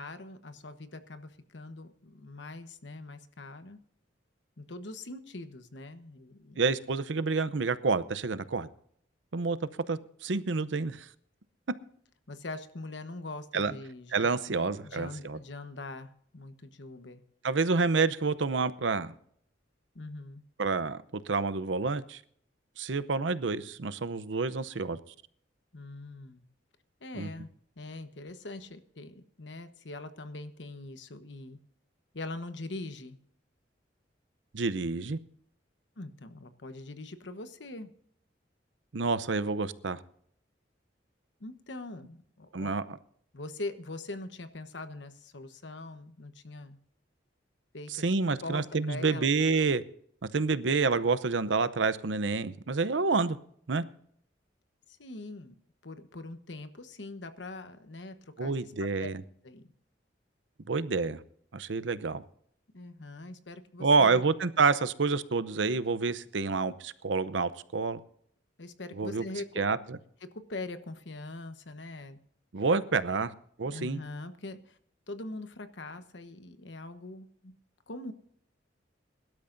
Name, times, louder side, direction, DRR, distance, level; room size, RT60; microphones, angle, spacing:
voice 1, 0.0-3.8 4.6-6.7 12.3-17.2 19.9-20.4 25.7-26.4 27.0-27.5 27.8-31.6 32.1-33.2 36.0-37.9 41.4-42.7 43.3-46.8 47.7-48.0 48.4-49.3 55.0-55.5 55.8-58.5 58.8-59.1 59.4-59.7 62.7-64.2 68.6-69.7 70.2-72.2 73.7-74.8 75.1-77.6 77.9-78.1, left 2 dB, 70° left, 10 dB, 1.2 m, -42 dB
voice 2, 6.6-8.7 9.3-9.6 9.9-11.1 13.5-13.7 14.1-15.4 17.4-19.1 20.6-22.2 22.8-25.0 27.1-27.3 34.5-35.2 38.9-40.0 42.5-42.8 47.9-49.8 50.3-53.4 53.7-53.8 58.4-59.2 60.7-61.2 61.5-62.2 63.8-68.0 69.0-69.2 69.6-70.0 72.5-73.3 73.6-74.0, right 4 dB, 75° right, 15 dB, 0.7 m, -28 dB
23.0 x 12.5 x 2.6 m, 0.65 s
head